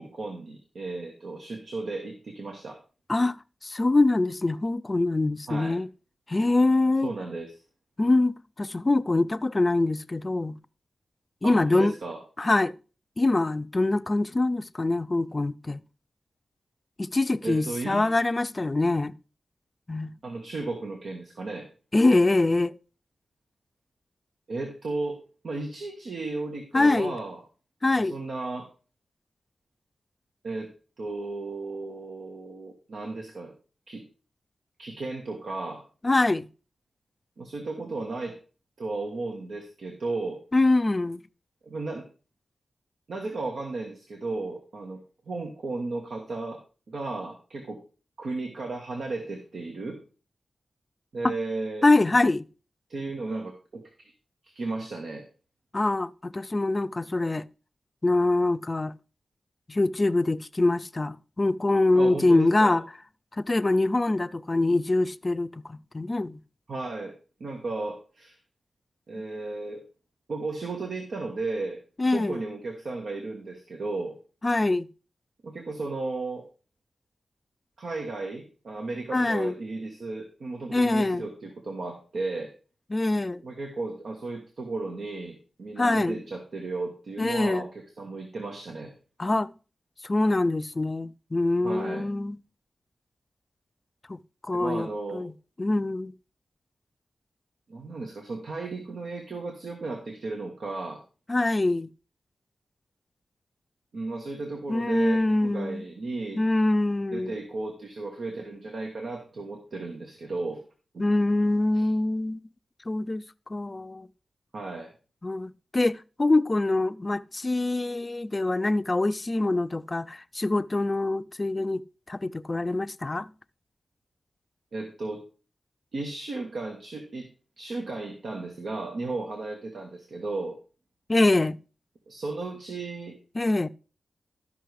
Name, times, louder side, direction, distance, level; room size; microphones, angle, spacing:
voice 1, 0.0-2.8 5.5-5.8 7.0-7.6 11.4-12.2 17.4-18.1 20.2-21.7 24.5-27.4 27.9-28.7 30.4-33.5 33.9-34.1 34.8-35.8 37.4-38.4 38.8-40.4 41.6-42.1 43.1-46.6 46.9-47.8 48.2-50.0 51.1-51.9 52.9-54.1 54.4-55.3 61.9-62.8 66.7-67.1 67.4-68.4 69.1-69.8 70.3-71.8 72.1-74.2 75.4-76.4 77.8-82.5 83.4-87.7 88.0-88.9 91.6-92.1 94.5-95.3 97.7-101.0 103.9-106.4 107.1-110.6 110.9-111.0 111.7-111.9 114.5-114.9 124.7-125.2 125.9-127.3 127.6-130.6 132.1-133.2, right 3 dB, 75° right, 1.6 m, -34 dB
voice 2, 3.6-5.9 6.3-7.1 8.0-10.6 11.4-12.0 12.4-12.7 13.2-15.8 17.0-19.1 19.9-20.1 21.9-22.8 26.7-27.1 27.8-28.1 36.0-36.5 40.5-41.2 51.2-51.3 51.8-52.5 55.7-57.5 58.0-58.9 59.7-62.8 63.4-66.4 72.0-72.4 74.4-74.9 79.1-79.6 80.7-81.2 82.9-83.4 85.8-86.2 87.2-87.6 89.2-89.5 90.0-92.4 94.1-95.3 95.6-96.1 101.3-101.9 104.7-105.8 106.4-107.3 111.0-112.4 112.9-113.2 113.5-114.1 115.2-121.8 122.1-123.3 131.1-131.6 133.3-133.7, left 2 dB, 35° left, 0.5 m, -24 dB
12.5 x 5.6 x 4.8 m
cardioid pair, 50°, 0 cm